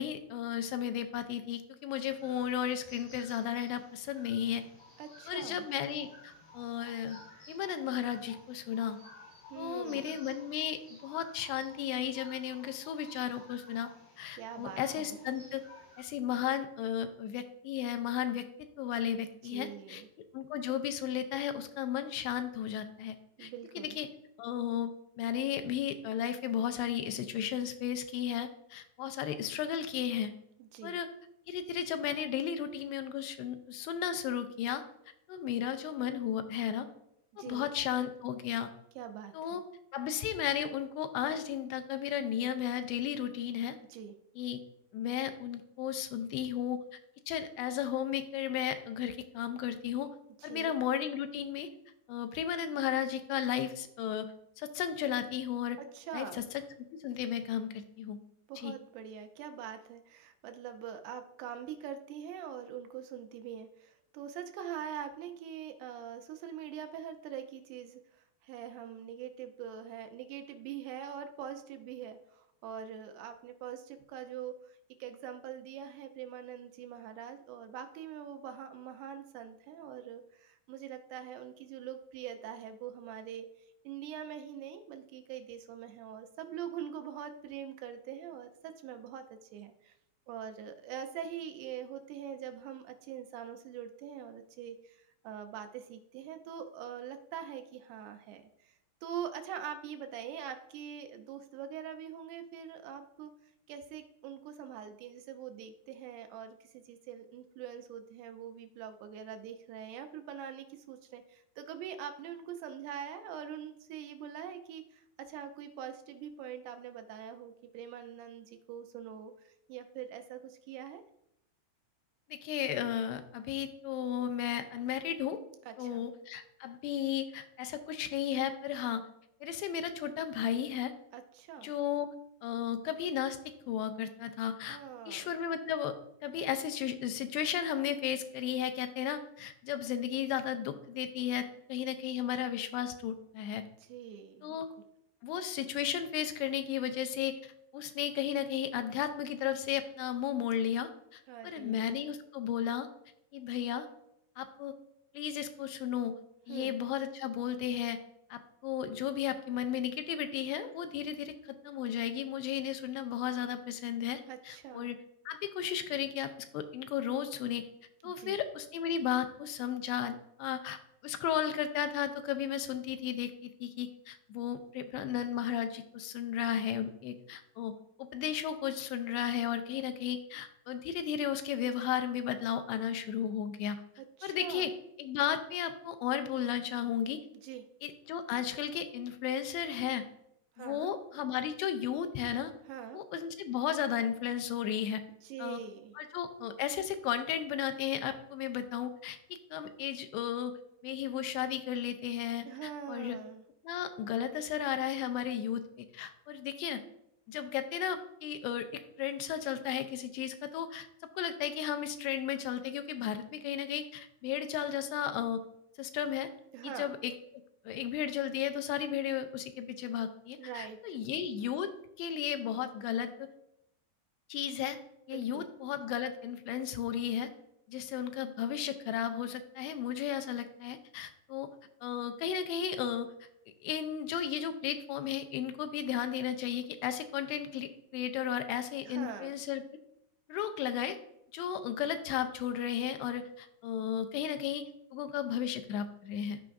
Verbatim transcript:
नहीं अ, समय दे पाती थी क्योंकि मुझे फ़ोन और स्क्रीन पे ज़्यादा रहना पसंद नहीं है। और अच्छा। जब मैंने अ, हेमानंद महाराज जी को सुना, तो मेरे हुँ, मन में बहुत शांति आई जब मैंने उनके सुविचारों को सुना। क्या वो बात ऐसे है! संत, ऐसे महान अ, व्यक्ति हैं, महान व्यक्तित्व वाले व्यक्ति हैं जी, कि उनको जो भी सुन लेता है उसका मन शांत हो जाता है। क्योंकि बिल्कुल। देखिए अ, मैंने भी अ, लाइफ में बहुत सारी सिचुएशंस फेस की हैं, बहुत सारे स्ट्रगल किए हैं। जी, पर धीरे-धीरे जब मैंने डेली रूटीन में उनको सुन सुनना शुरू किया, तो मेरा जो मन हुआ है ना, वो जी, बहुत शांत हो गया। क्या बात तो है! तब से मैंने उनको आज दिन तक का मेरा नियम है, डेली रूटीन है जी, कि मैं उनको सुनती हूँ। Kitchen as a home maker मैं घर के काम करती हूँ और मेरा जी, मॉर्निंग रूटीन में अ, प्रेमानंद महाराज जी का लाइव स अ, सत्संग चलाती हूँ और अच्छा। लाइव सत्संग सुनते-सुनते मैं काम करती हूँ। जी। बहुत बढ़िया, क्या बात है! मतलब आप काम भी करती हैं और उनको सुनती भी हैं। तो सच कहा है आपने कि अ, सोशल मीडिया पे हर तरह की चीज़ है, हम नेगेटिव है नेगेटिव भी है और पॉज़िटिव भी है। और आपने पॉज़िटिव का जो एक एग्ज़ाम्पल दिया है प्रेमानंद जी महाराज, और वाक़ई में वो वहाँ महान संत हैं, और मुझे लगता है उनकी जो लोकप्रियता है वो हमारे इंडिया में ही नहीं बल्कि कई देशों में है, और सब लोग उनको बहुत प्रेम करते हैं और सच में बहुत अच्छे हैं। और ऐसे ही ये होते हैं जब हम अच्छे इंसानों से जुड़ते हैं और अच्छे अ, बातें सीखते हैं, तो अ, लगता है कि हाँ है। तो अच्छा, आप ये बताइए, आपके दोस्त वगैरह भी होंगे, फिर आप कैसे उनको सँभालती हैं? जैसे वो देखते हैं और किसी चीज़ से इन्फ्लुएंस होते हैं, वो भी ब्लॉग वगैरह देख रहे हैं या फिर बनाने की सोच रहे हैं। तो कभी आपने उनको समझाया है और उनसे ये बोला है कि अच्छा, कोई पॉज़िटिव भी पॉइंट आपने बताया हो कि प्रेमानंद जी को सुनो, या फिर ऐसा कुछ किया है? देखिए अ, अभी तो मैं अनमैरिड हूँ, अच्छा, तो अभी ऐसा कुछ नहीं है। पर हाँ, मेरे से मेरा छोटा भाई है अच्छा। जो अ, कभी नास्तिक हुआ करता था। हाँ, ईश्वर में मतलब कभी ऐसी सिचु सिचुएशन हमने फेस करी है, कहते हैं ना, जब ज़िंदगी ज़्यादा दुःख देती है तो कहीं न कहीं हमारा विश्वास टूटता है। जी, तो बिल्कुल। वो सिचुएशन फेस करने की वजह से उसने कहीं न कहीं अध्यात्म की तरफ से अपना मुँह मोड़ लिया। पर अरे! मैंने उसको बोला कि भैया आप प्लीज़ इसको सुनो, ये हुँ, बहुत अच्छा बोलते हैं, आपको जो भी आपके मन में नेगेटिविटी है वो धीरे-धीरे ख़त्म हो जाएगी। मुझे इन्हें सुनना बहुत ज़्यादा पसंद है अच्छा। और आप भी कोशिश करें कि आप इसको इनको रोज़ सुनें। तो जी, फिर उसने मेरी बात को समझा। अ, स्क्रॉल करता था तो कभी मैं सुनती थी, देखती थी कि वो प्रेमानंद महाराज जी को सुन रहा है, उनके अ, उपदेशों को सुन रहा है और कहीं न कहीं अ, धीरे-धीरे उसके व्यवहार में बदलाव आना शुरू हो गया। और अच्छा। देखिए, एक बात मैं आपको और बोलना चाहूँगी, जी, ये जो आजकल के इन्फ्लुएंसर हैं, हाँ, वो हमारी जो यूथ है ना, हाँ। वो उनसे बहुत ज़्यादा इन्फ्लुएंस हो रही है। अ, जी, और जो अ, ऐसे-ऐसे कंटेंट बनाते हैं, आपको मैं बताऊँ कि कम एज अ, में ही वो शादी कर लेते हैं और हाँ। इतना गलत असर आ रहा है हमारे यूथ पे। और देखिए ना, जब कहते हैं ना कि अ, एक ट्रेंड सा चलता है किसी चीज़ का, तो सबको लगता है कि हम इस ट्रेंड में चलते हैं, क्योंकि भारत में कहीं न कहीं भेड़-चाल जैसा अ, सिस्टम है कि हाँ, जब एक एक एक भेड़ चलती है तो सारी भेड़ें उसी के पीछे भागती हैं। तो राइट, ये यूथ के लिए बहुत गलत चीज़ है। ये यूथ बिल्कुल। बहुत गलत इन्फ्लुएंस हो रही है, जिससे उनका भविष्य खराब हो सकता है, मुझे ऐसा लगता है। तो अ, कहीं न कहीं अ, इन जो ये जो प्लेटफ़ॉर्म है, इनको भी ध्यान देना चाहिए कि ऐसे कंटेंट क्रि क्रिएटर और ऐसे हाँ, इन्फ्लुएंसर पे रोक लगाएँ, जो गलत छाप छोड़ रहे हैं और अ, कहीं न कहीं लोगों का भविष्य खराब कर रहे हैं।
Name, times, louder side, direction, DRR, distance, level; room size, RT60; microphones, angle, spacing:
voice 1, 0.0-4.6 5.3-7.2 7.5-9.0 9.6-13.9 14.2-15.6 16.0-18.5 18.8-20.0 20.3-23.5 24.0-24.1 24.4-24.9 25.2-30.3 30.8-31.1 31.5-34.8 35.3-36.9 37.4-38.7 39.3-39.6 39.9-43.8 44.4-44.6 44.9-46.8 47.3-50.1 50.4-51.7 52.1-54.3 54.6-55.8 56.1-56.3 57.0-58.2 58.6-58.7 122.3-125.4 125.8-129.0 129.4-130.9 131.6-132.1 132.4-133.4 133.7-134.8 135.1-135.9 136.2-143.6 144.4-144.7 145.2-152.9 153.3-153.9 154.4-154.7 155.1-156.1 156.5-158.0 158.3-161.3 161.6-164.2 164.5-165.0 165.3-167.6 168.0-170.8 171.0-177.7 178.0-183.8 184.2-184.7 185.0-187.2 187.8-190.0 190.6-192.5 192.9-195.0 195.4-195.6 196.0-199.2 199.5-200.6 200.8-203.2 203.6-206.8 207.3-208.7 209.0-210.9 211.2-215.4 215.8-216.3 216.6-217.1 217.7-221.7 222.0-223.3 224.3-224.8 225.1-227.3 227.7-231.5 231.8-233.1 233.6-239.6 240.3-241.0 241.3-244.6 244.9-246.4, left 10 dB, 85° left, 8 dB, 2.7 m, -34 dB
sound 1, 2.0-16.0, left 2 dB, 50° left, 4.5 m, -55 dB
voice 2, 5.0-5.7 9.5-10.2 14.4-15.2 19.2-20.1 23.4-24.0 30.6-31.0 37.4-37.7 39.0-39.6 43.9-44.2 50.4-50.8 55.8-56.4 58.5-83.5 83.8-90.0 90.3-98.7 99.0-103.3 103.7-121.0 125.7-126.0 131.1-131.7 134.7-135.3 143.8-144.6 151.3-151.9 156.5-156.8 164.3-164.9 168.0-168.4 184.0-184.7 187.4-187.6 190.6-190.9 192.7-193.0 195.1-195.9 202.5-203.4 216.5-216.9 220.4-221.0 225.1-225.5 238.8-239.3, right 9 dB, 80° right, 6 dB, 2.6 m, -44 dB
13.5 x 4.8 x 2.5 m, 0.77 s
omnidirectional pair, 4.8 m